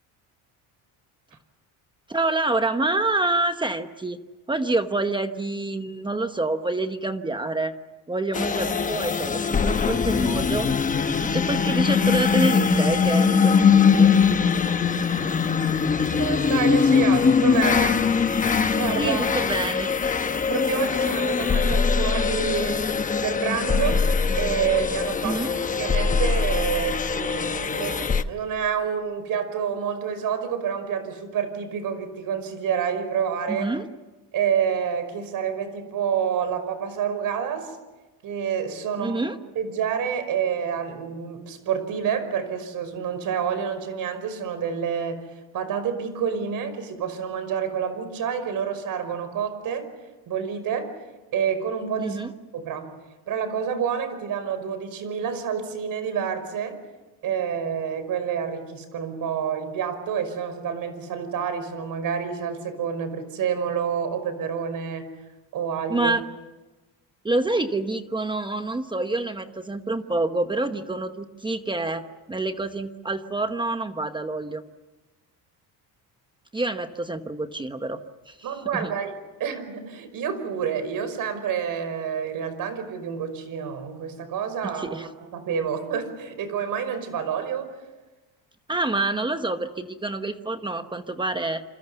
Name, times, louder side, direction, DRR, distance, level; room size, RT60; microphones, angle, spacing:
voice 1, 2.1-4.2 4.5-7.7 8.1-10.7 11.2-14.1 19.0-19.9 25.2-25.5 33.5-33.8 39.0-39.4 52.0-52.3 65.9-66.2 67.2-74.6 76.5-78.0 78.3-78.9 84.8-85.1 88.7-91.6, right 2 dB, 10° right, 8 dB, 1.0 m, -27 dB
sound 1, 8.3-28.2, left 5 dB, 20° left, 0.9 m, -22 dB
voice 2, 16.2-18.0 18.7-19.3 20.5-22.9 23.2-24.0 24.4-25.4 25.8-33.7 34.3-37.8 38.2-39.2 39.6-49.9 50.3-50.9 51.3-52.2 52.5-52.9 53.3-56.7 57.2-65.1 65.5-66.1 78.4-79.1 79.4-87.7, right 7 dB, 55° right, 10 dB, 5.4 m, -28 dB
28.0 x 26.5 x 7.0 m, 1.1 s
cardioid pair, 150°, 41 cm